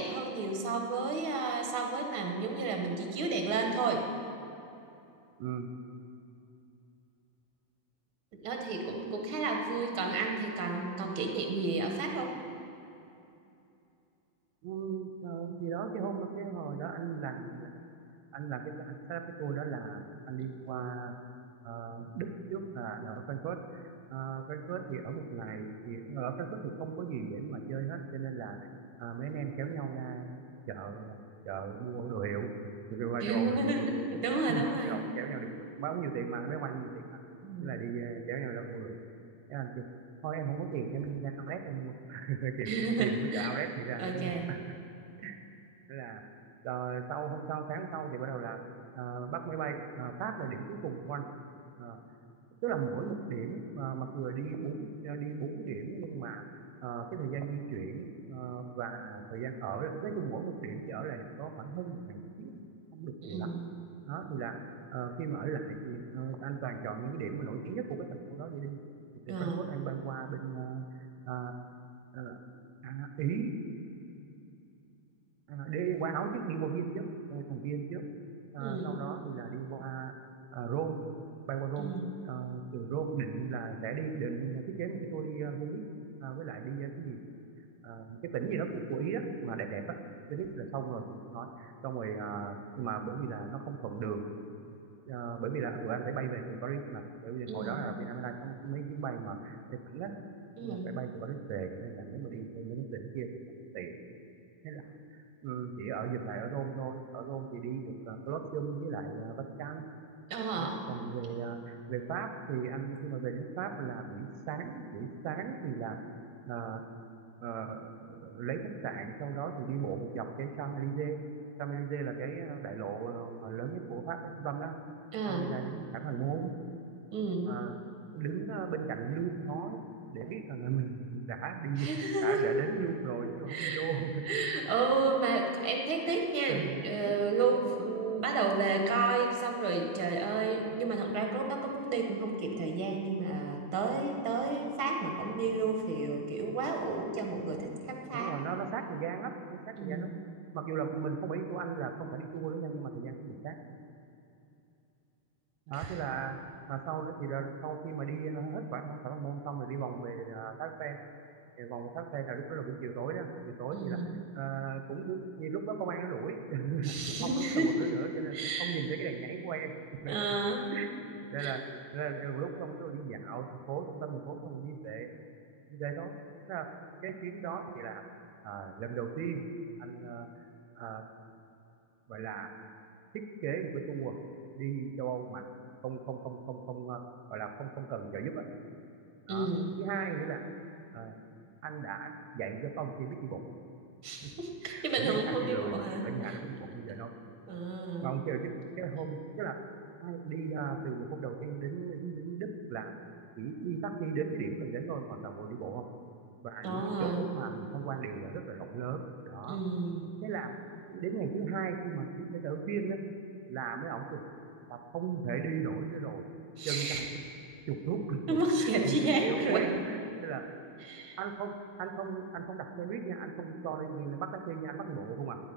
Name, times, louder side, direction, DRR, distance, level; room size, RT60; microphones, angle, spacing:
voice 1, 0.0-4.1 8.3-12.3 33.2-35.0 37.4-37.8 42.7-43.5 44.0-44.5 63.2-63.7 69.3-69.6 78.6-79.0 81.8-82.1 97.5-97.8 100.6-100.9 110.3-110.8 125.1-125.5 127.1-127.5 131.8-132.5 133.5-133.9 134.3-148.4 149.8-150.2 155.7-156.0 163.7-164.1 166.9-167.9 168.3-168.8 170.1-170.7 171.4-171.6 189.3-189.7 194.0-196.4 197.5-198.2 206.6-207.2 209.5-210.1 216.6-217.1 218.3-219.7 220.8-221.2, right 3 dB, 50° right, 2 dB, 1.8 m, -32 dB
voice 2, 14.6-17.7 18.3-21.1 21.6-28.6 29.0-30.3 30.7-31.2 31.5-34.1 34.5-37.1 37.6-39.0 39.5-39.8 40.2-42.7 43.0-44.6 45.2-45.4 45.9-46.2 46.6-48.6 49.0-51.2 51.8-52.0 52.6-56.4 56.8-62.5 62.9-63.6 64.0-67.8 68.1-68.8 69.3-70.8 71.3-71.5 72.1-72.4 72.8-73.6 75.5-77.0 77.3-78.0 78.5-80.2 80.5-81.0 81.5-81.9 82.3-85.8 86.2-87.2 87.8-90.0 90.3-94.2 95.1-100.1 100.6-103.4 103.7-103.9 104.6-104.8 105.1-109.8 110.5-116.0 116.4-116.8 117.4-121.2 121.6-124.7 125.3-126.5 127.5-127.7 128.1-129.8 130.1-131.9 132.2-134.3 136.1-136.2 136.5-137.1 137.6-137.8 148.1-150.1 150.5-153.6 155.7-156.4 156.7-161.0 161.6-164.0 164.4-169.7 170.0-170.2 170.7-170.9 171.3-171.6 171.9-175.1 175.7-176.1 176.5-176.7 177.0-178.0 178.4-179.4 179.8-180.3 180.8-181.0 182.1-182.5 183.1-184.2 184.6-185.4 185.8-187.0 187.3-188.4 189.3-189.5 189.8-190.4 190.9-191.2 191.6-193.4 194.2-194.3 194.6-197.1 198.0-199.6 200.0-202.9 203.4-205.8 206.4-209.6 210.2-210.6 210.9-213.0 213.5-214.2 214.7-216.2 216.7-217.1 217.7-219.0 219.2-220.4 221.2-221.5 221.8-225.4, right 7 dB, 75° right, 7 dB, 2.0 m, -37 dB
10.0 x 8.1 x 9.6 m, 2.7 s
omnidirectional pair, 3.4 m